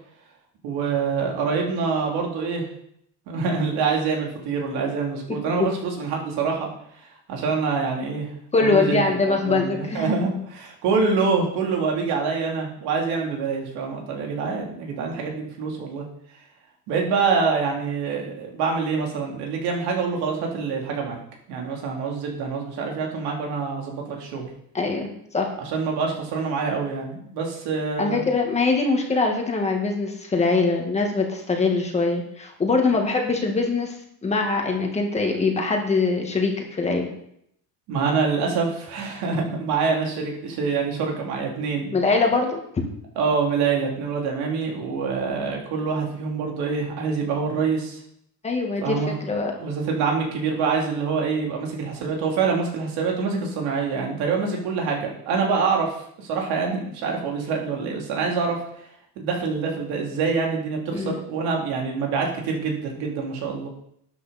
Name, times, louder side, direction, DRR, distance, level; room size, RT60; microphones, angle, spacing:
voice 1, 0.6-2.6 3.3-6.7 7.3-8.3 8.6-16.0 16.9-21.2 21.5-24.5 25.6-28.2 37.9-41.9 43.2-48.0 48.8-49.2 49.6-58.6 59.2-63.7, right 5 dB, 75° right, 0 dB, 3.2 m, -25 dB
voice 2, 8.5-10.1 24.7-25.1 25.3-25.5 28.0-33.9 34.2-37.1 41.9-42.6 48.4-49.5 60.9-61.2, left 3 dB, 15° left, 2 dB, 1.6 m, -23 dB
12.0 x 9.2 x 4.2 m, 0.71 s
cardioid pair, 170°, 38 cm